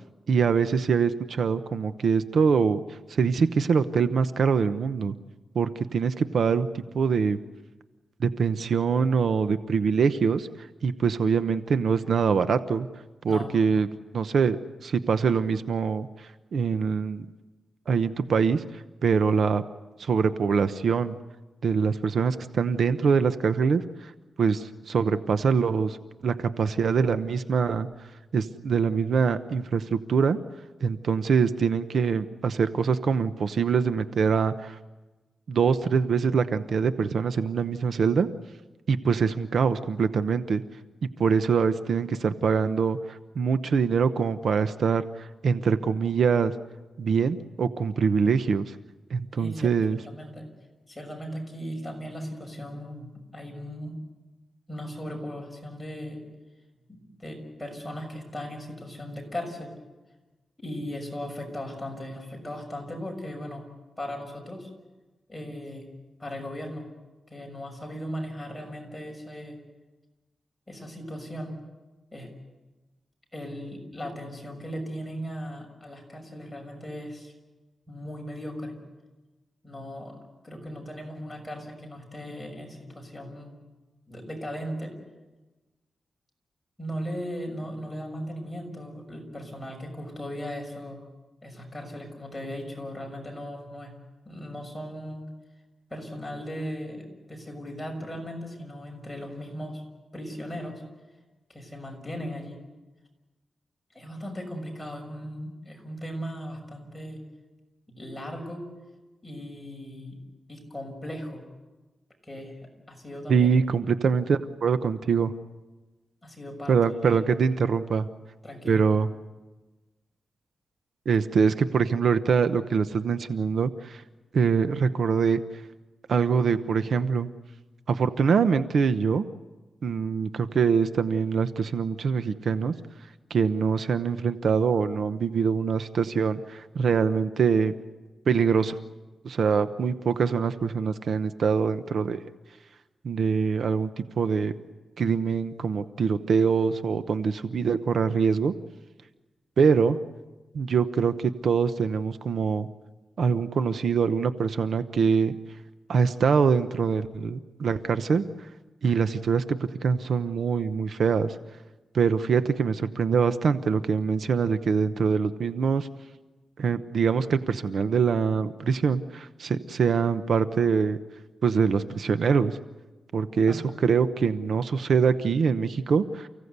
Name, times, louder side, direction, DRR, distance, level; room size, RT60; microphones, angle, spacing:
voice 1, 0.3-5.1 5.5-7.4 8.2-12.9 13.2-13.9 14.1-14.6 14.8-17.2 17.9-19.6 20.0-21.1 21.6-24.1 24.4-26.0 26.2-27.9 28.3-30.4 30.8-34.8 35.5-38.3 38.9-40.6 41.0-46.5 47.0-48.7 49.1-50.0 113.3-115.3 116.7-118.1 118.7-119.1 121.1-124.0 124.3-125.4 126.1-127.3 127.9-129.2 129.8-132.7 133.3-137.7 138.3-138.8 139.2-142.2 143.0-143.9 144.2-144.5 145.0-148.5 149.6-150.0 150.5-152.7 153.2-155.4 155.9-158.2 158.8-161.3 161.9-165.9 166.6-171.0 171.4-172.6 173.1-176.3, right 6 dB, 70° right, 11 dB, 0.9 m, -24 dB
voice 2, 13.3-13.6 49.4-49.7 50.0-50.5 50.9-53.1 53.3-53.9 54.7-56.2 56.9-59.7 60.6-63.7 64.0-64.7 65.3-65.9 66.2-66.9 67.3-69.6 70.7-71.6 72.1-72.3 73.3-77.3 77.9-78.8 79.6-80.2 80.4-83.5 84.1-84.9 86.8-91.0 91.4-93.9 94.2-95.3 95.9-99.8 100.1-100.8 101.5-102.6 103.9-107.2 107.9-108.6 109.2-110.2 110.5-111.4 112.2-112.6 112.9-113.5 116.2-116.8 117.0-117.2 118.4-118.8 173.5-173.6, equal, 10° left, 1 dB, 6.4 m, -37 dB
29.5 x 16.5 x 8.2 m, 1.2 s
wide cardioid pair, 135°, 0 cm